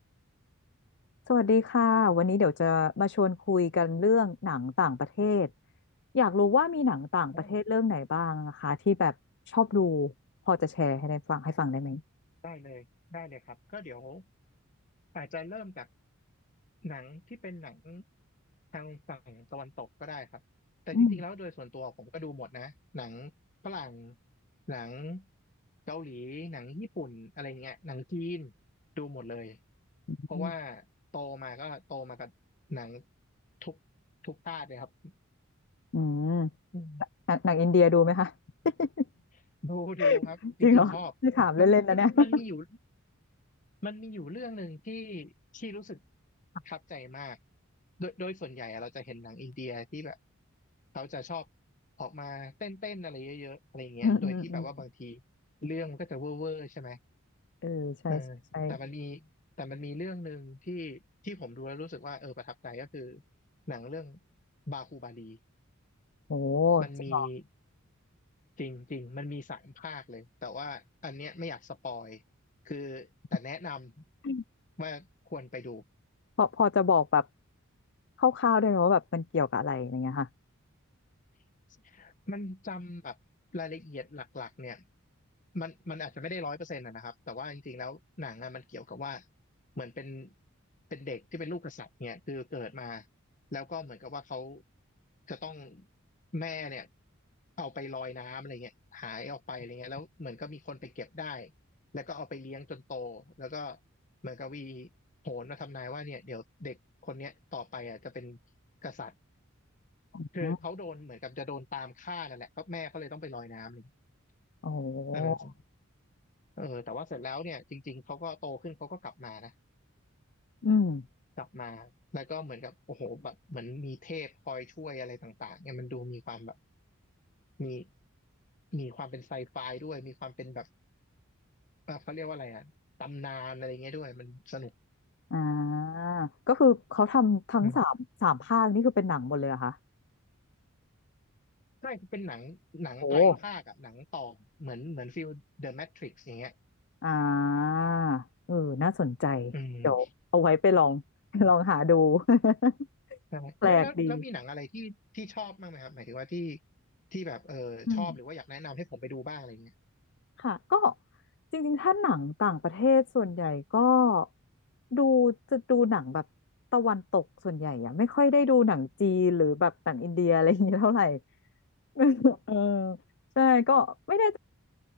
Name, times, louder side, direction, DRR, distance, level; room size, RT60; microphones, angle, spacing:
voice 1, 1.3-5.5 6.1-9.1 9.5-10.1 10.5-12.0 20.9-21.2 30.1-30.5 35.9-36.5 37.3-38.3 38.8-38.9 40.0-41.0 41.2-42.3 54.0-54.6 57.6-58.2 58.5-58.8 66.3-66.9 67.1-67.3 74.2-74.4 76.4-77.3 78.2-80.3 110.1-110.6 114.6-115.4 120.6-121.0 135.3-137.9 138.2-139.8 143.0-143.4 147.0-149.5 149.8-150.0 150.3-151.0 151.3-152.7 153.6-154.2 157.9-158.1 160.4-160.9 161.5-164.3 164.9-166.2 166.7-171.2 172.0-173.0 173.4-174.4, left 5 dB, 55° left, 0.5 m, -25 dB
voice 2, 12.4-14.2 15.1-15.9 16.8-18.0 18.7-20.3 20.9-23.3 23.6-24.2 24.7-25.2 25.9-28.5 29.0-29.6 30.3-30.8 31.1-32.3 32.7-33.0 33.6-33.8 34.2-35.1 36.7-37.0 39.6-41.1 41.6-42.6 43.8-46.0 46.6-47.4 48.0-50.2 50.9-51.5 52.0-55.2 55.6-57.0 58.1-58.4 58.7-59.3 59.6-63.2 63.7-64.2 64.7-65.4 66.8-67.4 68.6-72.2 72.6-73.9 74.8-75.8 81.8-83.2 83.5-84.8 85.5-89.2 89.8-90.3 90.9-93.1 93.5-94.6 95.3-95.9 96.3-96.9 97.6-101.5 101.9-103.8 104.2-104.9 105.2-108.4 108.8-109.1 110.3-113.9 115.1-115.5 116.6-119.5 121.4-126.5 127.6-127.9 128.7-130.7 131.9-132.7 133.0-134.7 137.6-137.8 141.8-146.5 149.5-150.0 153.3-156.6 157.1-159.7, left 3 dB, 40° left, 1.1 m, -40 dB
open air
head